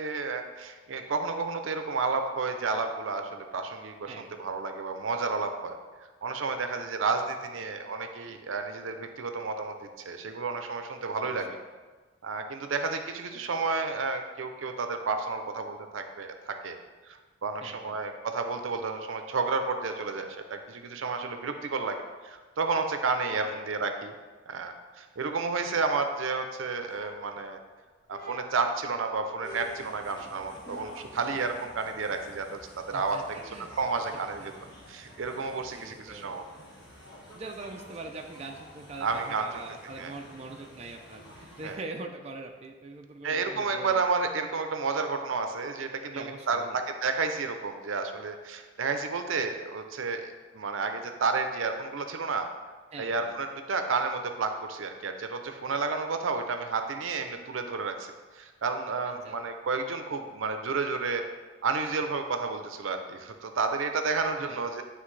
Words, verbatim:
এ কখনো, কখনো তো এরকম আলাপ হয় যে আলাপগুলো আসলে প্রাসঙ্গিক বা হ্যাঁ, শুনতে ভালো লাগে বা মজার আলাপ হয়। অনেক সময় দেখা যায় যে রাজনীতি নিয়ে অনেকেই আ নিজেদের ব্যক্তিগত মতামত দিচ্ছে। সেগুলো অনেক সময় শুনতে ভালোই লাগে। আ কিন্তু দেখা যায় কিছু, কিছু সময় আ কেউ, কেউ তাদের পার্সোনাল কথা বলতে থাকবে থাকে। বা অনেক হ্যাঁ, হ্যাঁ। সময় কথা বলতে, বলতে অনেক সময় ঝগড়ার পর্যায়ে চলে যায় সেটা। কিছু, কিছু সময় আসলে বিরক্তিকর লাগে। তখন হচ্ছে কানে ইয়ারফোন দিয়ে রাখি। আ এরকমও হইছে আমার যে হচ্ছে এ মানে আ ফোনে চার্জ ছিল না বা ফোনে নেট ছিল না গান শোনার মতো। তখন স খালি ইয়ারফোন কানে দিয়ে রাখছি যাতে হচ্ছে তাদের আচ্ছা, আওয়াজটা আচ্ছা, কিছুটা হ্যাঁ। কম আসে কানের ভেতর। এরকমও করছি কিছু, কিছু সময়। যাতে তারা বুঝতে পারে যে আপনি গান শুনতে তাদের আমি এখন গান আ শুনতেছি, তাদের হ্যাঁ, মন মনোযোগ নাই আপনার। তো হ্যাঁ। এমনটা করেন আপনি। তো সুন্দর করে হ্যাঁ, এরকম বললেন যে একবার আমার এরকম একটা মজার ঘটনাও আছে যে এটা কিন্তু হ্যাঁ, আমি অবশ্যই তার বলুন। তাকে দেখাইছি এরকম যে আসলে দেখাইছি বলতে হচ্ছে মানে আগে যে তারের যে ইয়ারফোন গুলো ছিল না? হ্যাঁ, এই হ্যাঁ, হ্যাঁ। ইয়ারফোনের দুই টা কানের মধ্যে প্লাগ করছি আরকি। আর যেটা হচ্ছে ফোনে লাগানোর কথা ওইটা আমি হাতে নিয়ে এমনি তুলে ধরে রাখছি। কারণ আ আচ্ছা। মানে কয়েকজন খুব মানে জোরে, জোরে unusual ভাবে কথা বলতেছিল আরকি। তো তাদের এটা দেখানোর জন্য হ্যাঁ। যে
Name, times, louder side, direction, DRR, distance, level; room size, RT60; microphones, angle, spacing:
voice 1, 0.0-5.8 6.2-11.6 12.2-16.8 17.1-24.1 24.5-27.6 28.1-32.6 32.9-33.2 33.7-34.5 34.9-36.5 39.0-39.6 40.0-40.1 41.6-41.8 43.2-52.5 53.0-61.3 61.6-64.8, right 4 dB, 85° right, 6 dB, 0.5 m, -31 dB
voice 2, 4.1-4.4 11.2-11.4 17.6-18.0 23.4-23.6 32.9-33.7 34.4-34.5 35.6-36.3 37.3-44.0 46.1-46.8 52.9-53.3 59.0-59.3 64.4-64.7, right 3 dB, 30° right, 2 dB, 0.4 m, -43 dB
sound 1, 26.8-27.7 28.1-28.7 29.4-31.2, left 1 dB, 45° left, 1.5 m, -46 dB
sound 2, 29.4-41.8, left 1 dB, 60° left, 1.5 m, -51 dB
9.5 x 3.3 x 3.2 m, 1.4 s
head